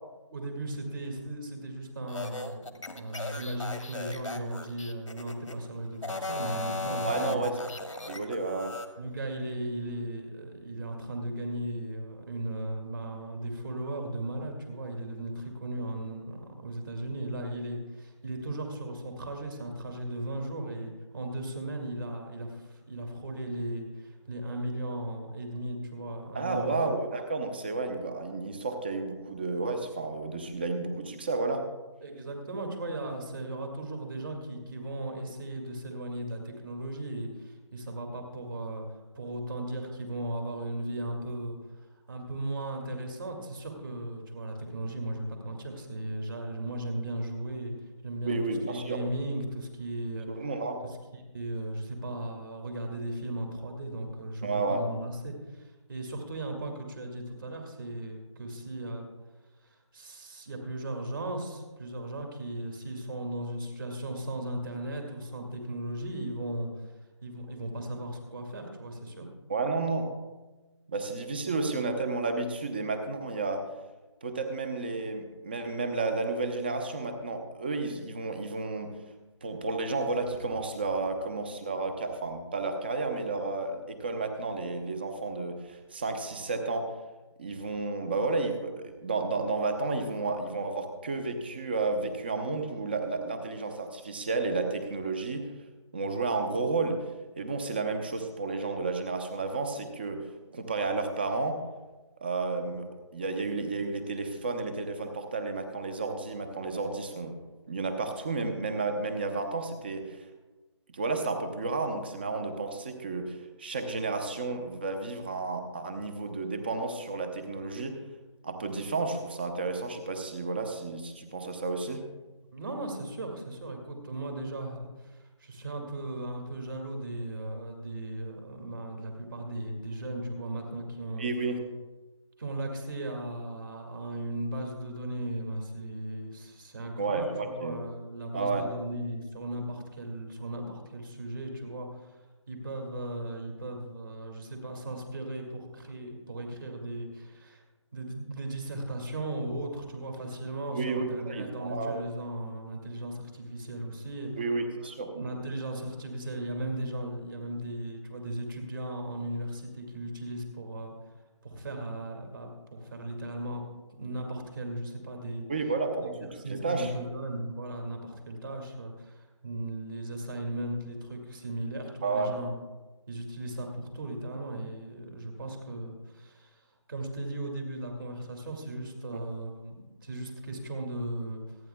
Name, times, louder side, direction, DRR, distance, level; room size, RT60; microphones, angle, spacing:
voice 1, 0.3-7.5 9.0-26.8 32.0-38.8 39.1-47.7 48.0-48.4 48.7-50.5 51.3-55.6 55.9-59.1 59.6-66.7 67.2-69.3 122.5-131.3 132.4-142.1 142.5-147.6 147.9-154.3 154.8-154.9 155.1-160.9 161.4-163.6 164.0-165.5 166.0-166.1 166.4-172.6 173.1-176.6 176.9-179.7 180.0-181.6, right 1 dB, 40° right, 3 dB, 2.1 m, -36 dB
sound 1, 2.1-5.6 6.0-8.9, left 3 dB, 80° left, 1.3 m, -37 dB
voice 2, 7.0-7.6 7.9-8.7 26.3-31.6 48.3-49.0 50.3-50.8 54.4-54.8 69.5-70.1 70.9-73.6 74.2-78.9 79.4-86.9 87.4-95.5 95.9-97.0 97.4-100.2 100.5-101.6 102.2-107.4 107.7-110.2 110.9-118.0 118.4-122.0 131.2-131.6 137.0-137.8 138.3-138.7 150.7-152.0 154.4-155.1 165.5-166.9 172.0-172.3 179.1-179.2, right 3 dB, 20° right, 6 dB, 0.8 m, -32 dB
26.0 x 9.1 x 2.3 m, 1.2 s
figure-of-eight pair, 165°, 16 cm